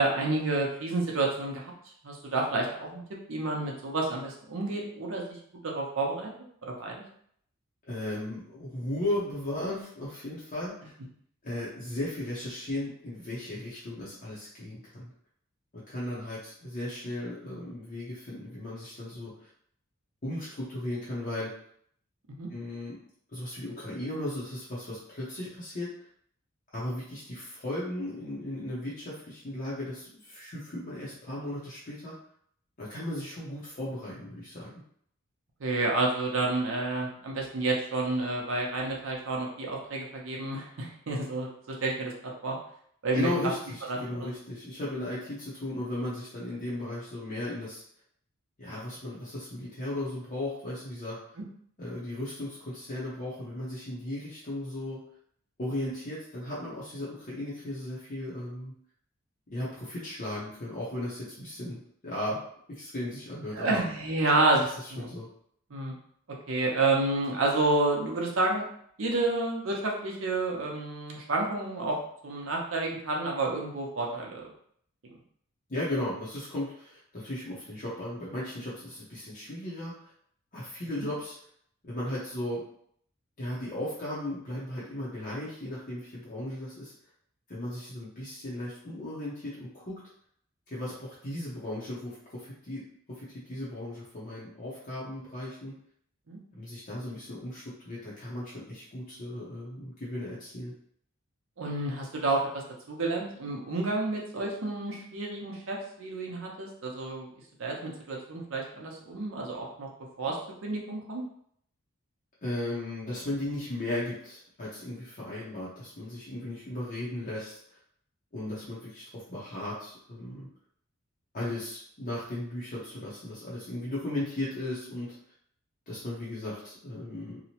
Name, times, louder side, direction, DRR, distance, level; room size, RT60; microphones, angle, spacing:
voice 1, 0.0-1.6 2.0-3.0 3.3-5.2 5.6-6.3 6.6-7.0 22.3-22.5 35.6-42.1 42.4-42.6 43.0-43.3 43.9-44.3 63.5-65.1 65.7-65.9 66.5-68.6 69.0-72.0 72.2-74.5 96.3-96.4 101.6-102.4 102.9-107.3 107.6-109.9 110.2-110.4 110.6-111.2, right 2 dB, 60° right, -1 dB, 0.6 m, -29 dB
voice 2, 7.9-10.9 11.4-15.1 15.7-19.5 20.2-21.5 22.5-23.0 23.3-25.9 26.7-32.1 32.8-34.7 43.1-47.8 48.6-51.2 51.8-55.0 55.6-58.7 59.5-62.4 62.7-63.8 64.8-65.3 75.7-79.9 80.5-81.3 81.8-82.6 83.4-86.9 87.5-90.0 90.7-92.8 93.1-95.7 96.5-100.7 112.4-117.8 118.3-120.5 121.3-125.1 125.9-127.4, left 1 dB, 40° left, -8 dB, 0.6 m, -36 dB
2.8 x 2.0 x 2.8 m, 0.65 s
head